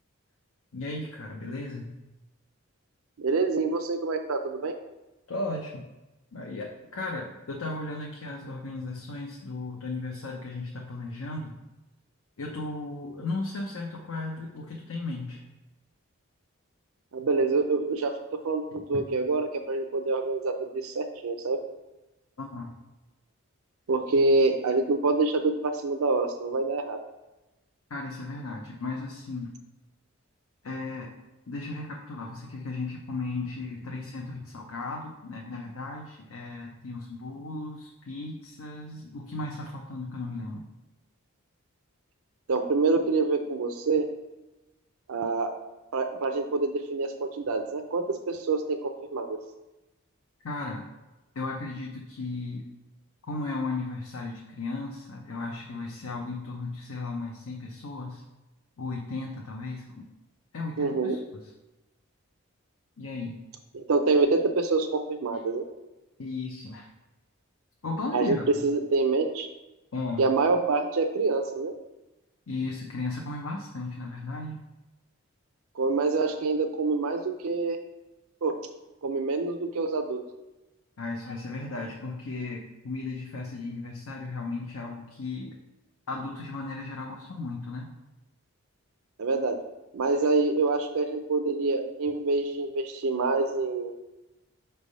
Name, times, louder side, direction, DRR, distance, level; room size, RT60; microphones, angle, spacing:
voice 1, 0.7-1.9 5.3-5.8 6.3-11.6 12.4-15.4 18.9-19.0 22.4-22.7 27.9-29.6 30.6-31.1 31.5-40.7 50.4-50.8 51.3-52.6 53.3-58.2 58.8-60.0 60.5-61.2 63.0-63.4 66.2-66.9 67.8-68.5 69.9-70.3 72.5-74.6 81.0-85.6 86.1-87.9, left 3 dB, 75° left, -1 dB, 0.7 m, -35 dB
voice 2, 3.2-4.7 17.1-18.1 18.4-18.6 18.9-21.6 23.9-27.0 42.5-44.1 45.1-45.5 45.9-49.4 60.8-61.2 63.7-65.7 68.1-68.4 68.6-69.5 70.2-71.7 75.8-77.8 78.4-78.6 79.0-80.2 89.2-89.6 89.9-93.9, right 3 dB, 75° right, 5 dB, 0.5 m, -26 dB
5.3 x 3.4 x 5.3 m, 1.0 s
head